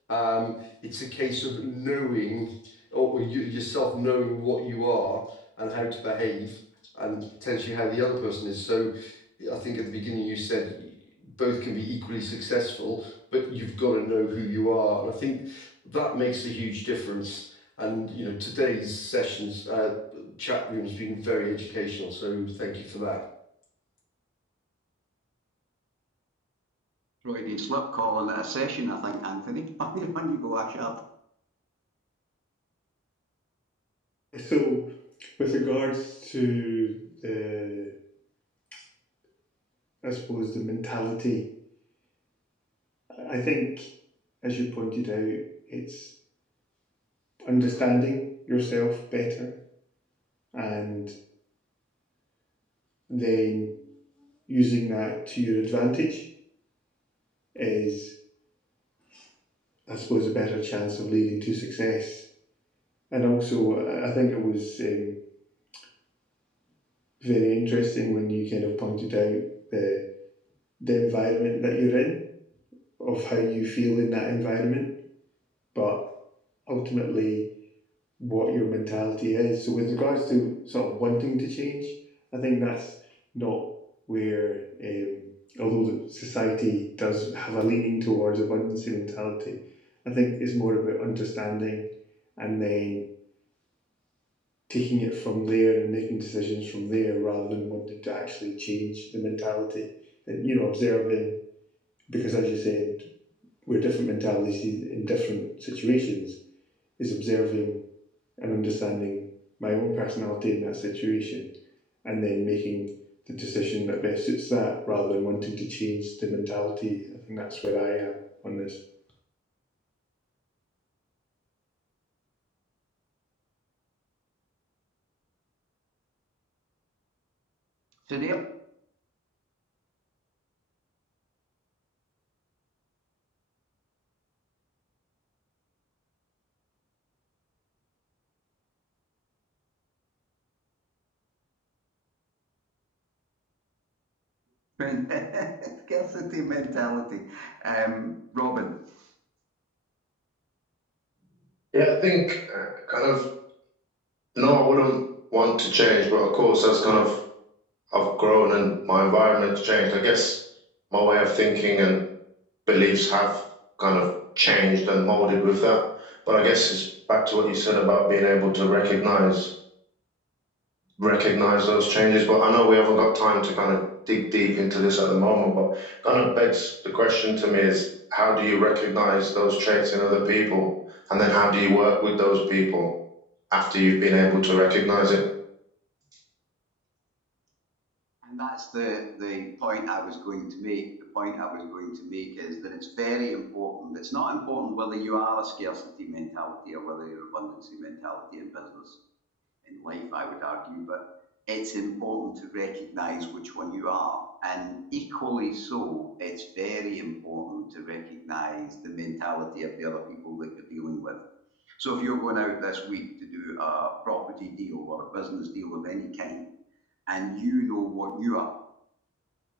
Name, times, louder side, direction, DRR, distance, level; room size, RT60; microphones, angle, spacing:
voice 1, 0.1-6.6 7.0-11.0 11.2-23.2, left 1 dB, 70° left, -3 dB, 1.6 m, -29 dB
voice 2, 27.2-30.9 128.1-128.4 144.8-148.7 188.2-190.9 191.1-198.9 199.7-201.0 201.5-211.1 211.8-216.5 217.1-218.4, right 2 dB, 75° right, 4 dB, 0.7 m, -31 dB
voice 3, 34.3-34.9 35.4-37.9 38.7-38.8 40.0-41.4 43.2-43.9 44.4-45.4 45.7-46.1 47.4-49.5 50.5-51.1 53.1-53.8 54.5-56.3 57.5-58.1 59.1-59.3 59.9-62.2 63.1-65.1 67.2-69.5 69.7-70.0 70.8-72.2 73.0-74.9 75.8-76.0 76.7-77.4 78.2-81.9 82.3-82.9 83.3-83.7 84.1-85.2 85.5-89.6 90.1-91.8 92.4-93.0 94.7-99.8 100.3-101.3 102.1-102.9 103.7-106.3 107.0-107.8 108.4-109.2 109.6-111.5 112.0-112.9 113.3-118.2 118.4-118.8, equal, 5° left, -3 dB, 0.6 m, -27 dB
voice 4, 151.7-152.2 152.5-153.2 154.4-154.9 155.3-157.2 157.9-160.4 160.9-162.0 162.7-163.3 163.8-164.1 164.4-169.5 171.0-173.8 174.1-177.8 178.1-180.7 181.1-182.9 183.5-185.2, equal, 20° right, -3 dB, 1.1 m, -21 dB
4.6 x 4.2 x 2.5 m, 0.70 s
head